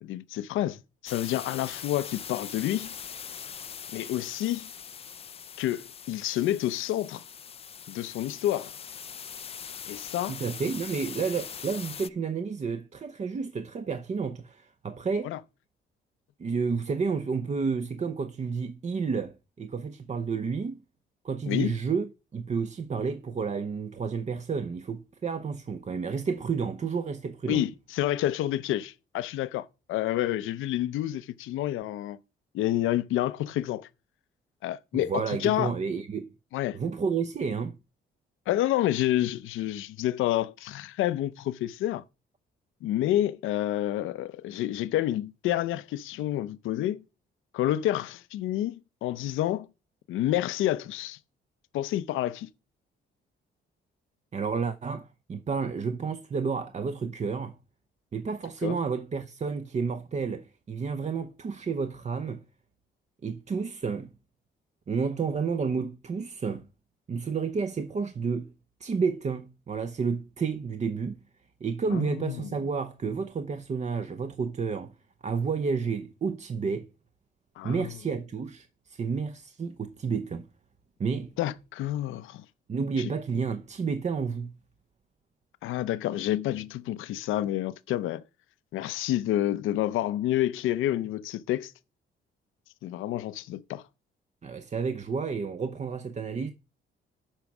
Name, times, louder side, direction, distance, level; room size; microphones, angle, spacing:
voice 1, 0.0-2.9 3.9-4.7 5.6-7.2 7.9-8.7 9.9-10.4 15.2-15.4 21.4-21.7 27.5-32.2 32.5-33.9 34.6-35.7 36.5-36.8 38.5-42.0 42.8-47.0 47.5-49.7 50.1-51.2 51.7-52.5 58.6-58.8 71.9-72.6 77.6-77.9 81.4-82.4 83.0-83.1 85.6-88.2 88.7-91.7 92.8-93.8, left 13 dB, 85° left, 0.7 m, -29 dB
sound 1, 1.1-12.1, left 7 dB, 30° left, 0.4 m, -42 dB
voice 2, 10.2-15.4 16.4-20.8 21.2-22.0 22.3-27.6 34.9-36.3 36.7-37.8 54.3-57.6 58.1-62.4 63.2-64.1 64.9-66.6 67.1-68.5 68.8-71.2 71.6-74.9 75.2-76.9 77.6-80.5 81.0-81.3 82.7-84.6 94.4-96.5, right 5 dB, 35° right, 0.8 m, -31 dB
8.9 x 4.7 x 6.0 m
cardioid pair, 90°, 20 cm